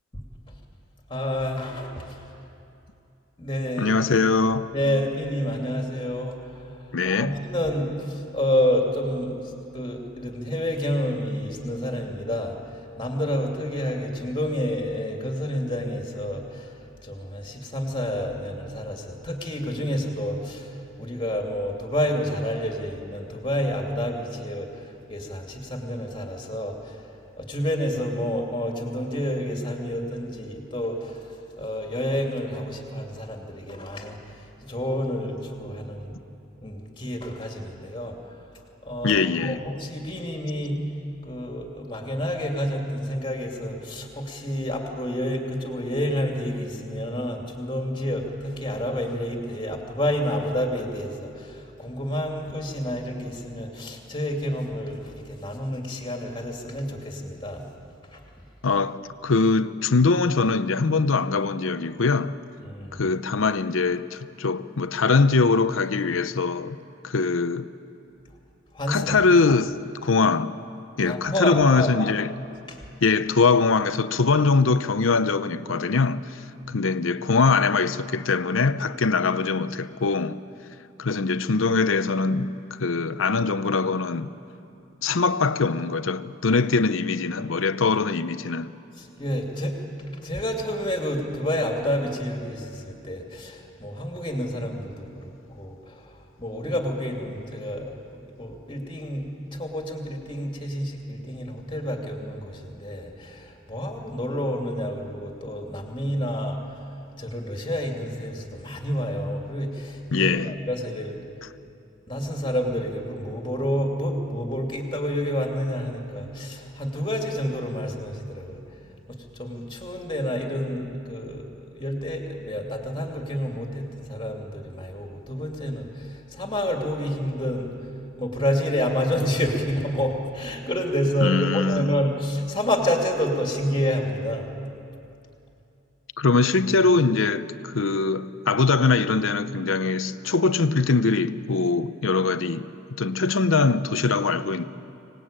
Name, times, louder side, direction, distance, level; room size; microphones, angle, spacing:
voice 1, 1.1-2.4 3.4-4.0 4.2-4.3 4.7-36.2 36.6-38.4 38.8-40.8 41.2-57.6 58.1-58.4 62.6-63.1 68.7-69.2 71.0-71.9 72.7-72.8 89.0-89.8 90.1-111.2 112.1-118.6 119.1-127.9 128.2-134.5, equal, 25° left, 2.8 m, -29 dB
voice 2, 3.8-4.7 6.9-7.3 39.0-39.6 58.6-62.4 62.9-66.8 67.0-67.7 68.9-70.5 71.0-72.3 73.0-76.4 76.7-80.4 81.0-84.3 85.0-88.7 110.1-110.5 131.2-131.9 136.2-142.7 143.0-144.6, left 4 dB, 85° left, 0.7 m, -22 dB
25.0 x 19.0 x 8.9 m
head